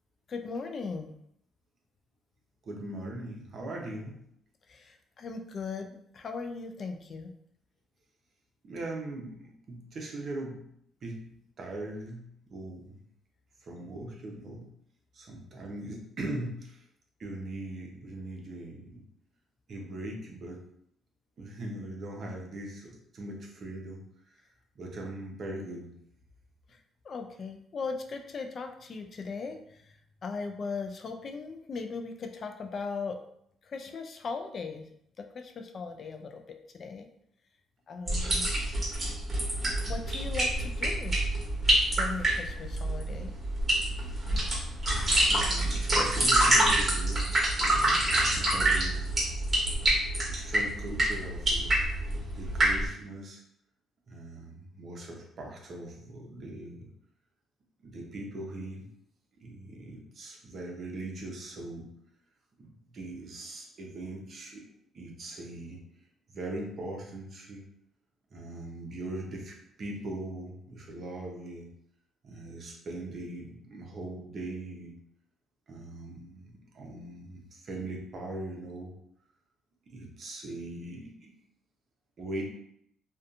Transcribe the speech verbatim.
Good morning. Good morning. How are you? I'm good. How are you? Thank you. Um, just a little bit tired oh, from work, you know. Sometimes you need we need a, a break, but we don't have this too much freedom. But I'm very good. Okay. Well, it's good to talk to you today. I was hoping maybe we could talk about Christmas holidays, the Christmas holiday a little bit today. Um, what do you like to do during the Christmas holiday? It's fascinating idea. We have a strong culture of uh, the Christmas. Um, was a part of the the people here. It's very religious, so this event it's a very important um, beautiful people with love uh, spend the whole day um, on family party, you know. It's a way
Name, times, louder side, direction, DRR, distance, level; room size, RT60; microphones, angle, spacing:
voice 1, 0.3-1.1 4.7-7.3 26.7-26.8 27.0-30.0 30.2-33.2 33.6-34.8 35.2-37.1 37.9-38.5 39.8-41.2 41.9-43.3, left 4 dB, 45° left, 5 dB, 0.3 m, -38 dB
voice 2, 2.6-4.2 8.6-10.7 11.0-11.3 11.6-13.0 13.6-14.7 15.1-16.8 17.2-19.0 19.7-20.6 21.4-24.0 24.8-26.0 45.3-47.3 47.5-49.0 50.3-51.8 52.3-53.4 54.1-56.9 57.8-58.9 59.4-61.9 62.6-64.7 64.9-65.8 66.3-67.6 68.3-71.7 72.2-75.0 75.7-78.9 79.9-81.3 82.2-82.4, right 2 dB, 50° right, 0 dB, 0.6 m, -40 dB
sound 1, 38.1-52.9, right 1 dB, 35° right, 1.3 m, -27 dB
2.6 x 2.2 x 2.5 m, 0.71 s
cardioid pair, 95°, 0 cm